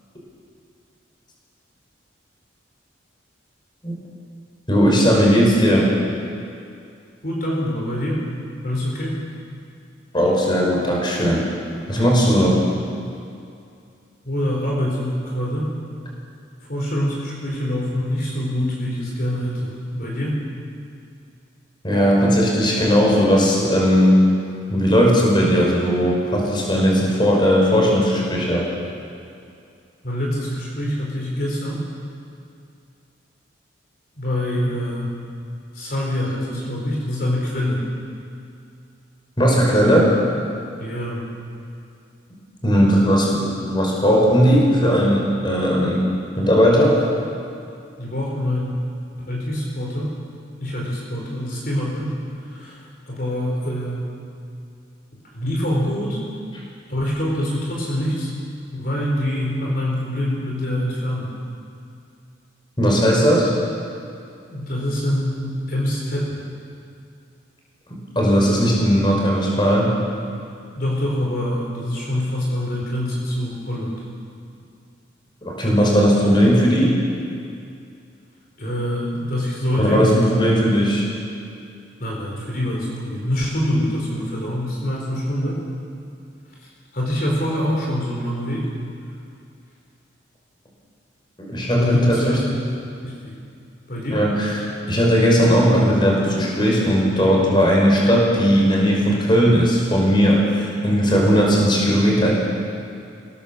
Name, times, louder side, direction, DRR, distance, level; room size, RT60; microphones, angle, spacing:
voice 1, 4.7-5.9 10.1-11.4 11.9-12.6 21.8-24.2 24.7-28.6 39.4-40.1 42.6-46.0 46.4-47.0 62.8-63.5 67.9-69.9 75.4-76.9 79.7-81.0 91.4-92.4 94.1-102.3, equal, 25° left, -2 dB, 5.3 m, -17 dB
voice 2, 7.2-8.2 8.6-9.2 14.2-15.7 16.7-20.4 30.0-31.8 34.2-35.1 35.7-37.9 40.8-41.2 48.0-48.8 49.3-50.1 50.6-52.1 52.4-52.8 53.1-54.1 55.3-56.2 56.9-58.4 58.7-61.3 64.5-66.3 70.8-74.0 78.6-80.2 82.0-85.6 86.6-88.7 91.7-92.6 93.0-93.4 93.9-94.2, left 1 dB, 50° left, -3 dB, 4.5 m, -25 dB
27.5 x 17.5 x 7.3 m, 2.5 s
head